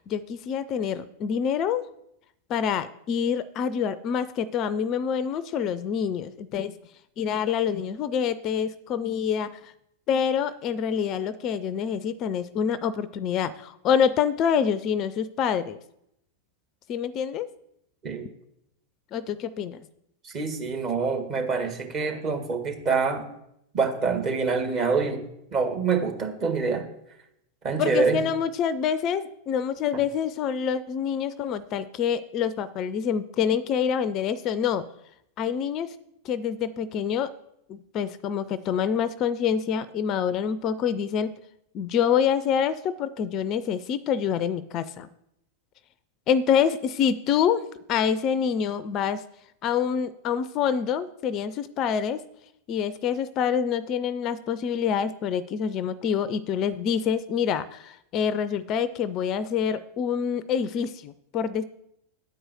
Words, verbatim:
Yo quisiera tener dinero para ir a ayudar, más que todo, a mí me mueven mucho los niños, entonces ir a darle a los niños juguetes, comida, pero en realidad lo que ellos necesitan es una oportunidad, o no tanto ellos, sino sus padres. ¿Sí me entiendes? Sí, ¿O tú qué opinas? sí, sí, no, me parece que tu enfoque está bastante bien alineado y no, me gustan tus ideas, tan Porque es que no chéveres. muchas veces, no muchas veces son los niños como tal que los papás les dicen, tienen que ir a vender esto. No, hay niños que desde pequeño, pues como que toman más conciencia y maduran un poco y dicen, yo voy a hacer esto porque yo necesito ayudar en mi casa. Entonces, si tú a ese niño vas a un, a un fondo, serían sus padres, y ves que esos padres no tienen las posibilidades por X o Y motivo, y tú les dices, mira, eh, resulta de que voy a hacer un edificio, por decir,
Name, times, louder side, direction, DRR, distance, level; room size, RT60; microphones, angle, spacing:
voice 1, 0.0-1.9 2.5-6.7 7.2-9.5 10.1-15.8 16.9-17.5 19.1-19.8 27.8-34.9 35.4-35.9 36.2-37.3 37.7-41.3 41.7-45.1 46.3-49.2 49.6-52.2 52.7-61.6, left 7 dB, 35° left, 16 dB, 0.4 m, -26 dB
voice 2, 20.2-23.3 23.7-25.2 25.5-26.9 27.6-28.2, right 4 dB, 35° right, 4 dB, 1.5 m, -26 dB
9.1 x 4.7 x 7.5 m, 0.78 s
figure-of-eight pair, 90°, 0 cm